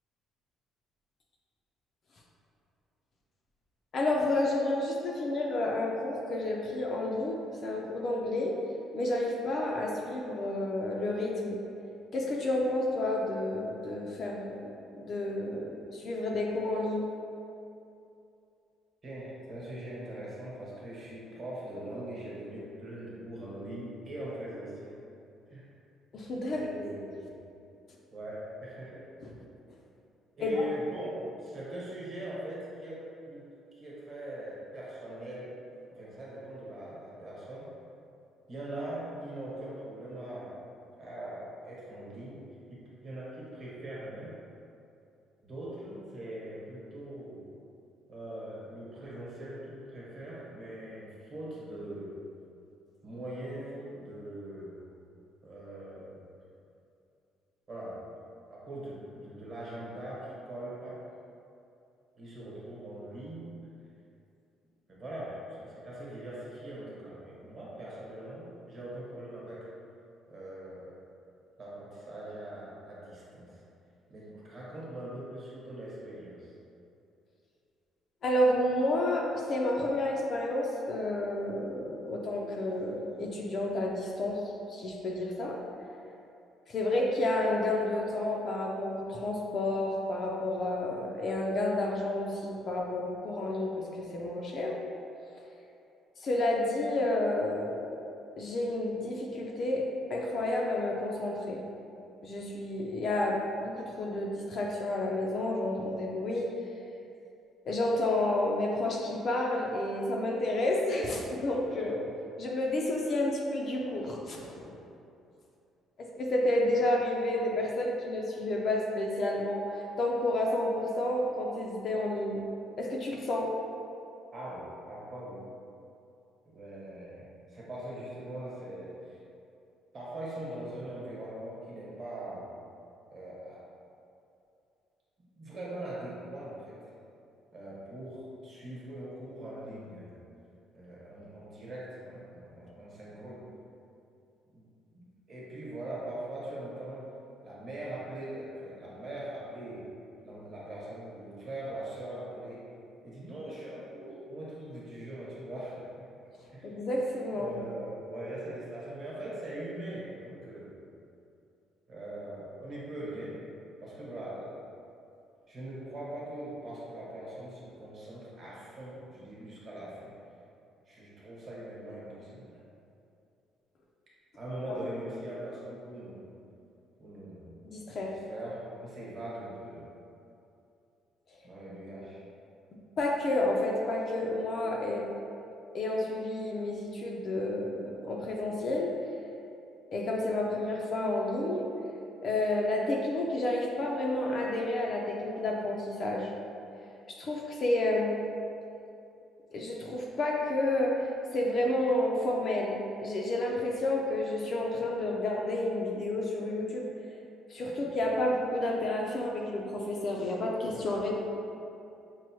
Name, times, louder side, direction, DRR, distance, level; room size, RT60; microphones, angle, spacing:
voice 1, 3.9-8.5 8.9-11.6 12.1-14.7 15.0-17.1 26.1-26.6 30.4-30.7 78.2-84.4 84.7-85.6 86.7-93.7 94.0-94.7 96.2-97.8 98.4-99.8 100.1-101.6 102.2-106.5 107.7-111.9 112.4-114.7 116.0-122.4 122.8-123.5 156.6-157.6 174.7-174.8 177.6-178.1 183.0-185.0 185.7-188.9 189.9-191.6 192.2-196.3 197.1-198.2 199.5-206.8 207.5-211.2, left 1 dB, 35° left, -1 dB, 0.4 m, -30 dB
voice 2, 19.0-25.0 25.5-25.7 26.5-27.3 28.1-29.0 30.4-33.4 33.7-35.5 35.9-37.7 38.5-40.6 41.0-42.4 42.7-44.4 45.4-47.5 48.1-52.1 53.0-54.8 55.4-56.2 57.7-58.0 58.5-61.0 62.1-63.5 64.9-69.7 70.3-71.0 71.6-73.6 74.1-76.5 124.3-125.5 126.4-129.2 129.9-132.5 133.1-133.6 135.2-136.8 137.5-140.2 140.7-143.4 144.5-147.1 147.4-149.9 150.2-152.7 153.0-156.0 156.5-156.8 157.3-160.7 161.9-163.4 163.8-164.7 165.5-170.1 170.9-172.7 174.3-176.3 177.0-177.5 178.0-179.9 181.4-182.2 207.7-208.0, right 1 dB, 30° right, -7 dB, 1.0 m, -41 dB
6.0 x 2.0 x 2.9 m, 2.6 s
cardioid pair, 170°, 0 cm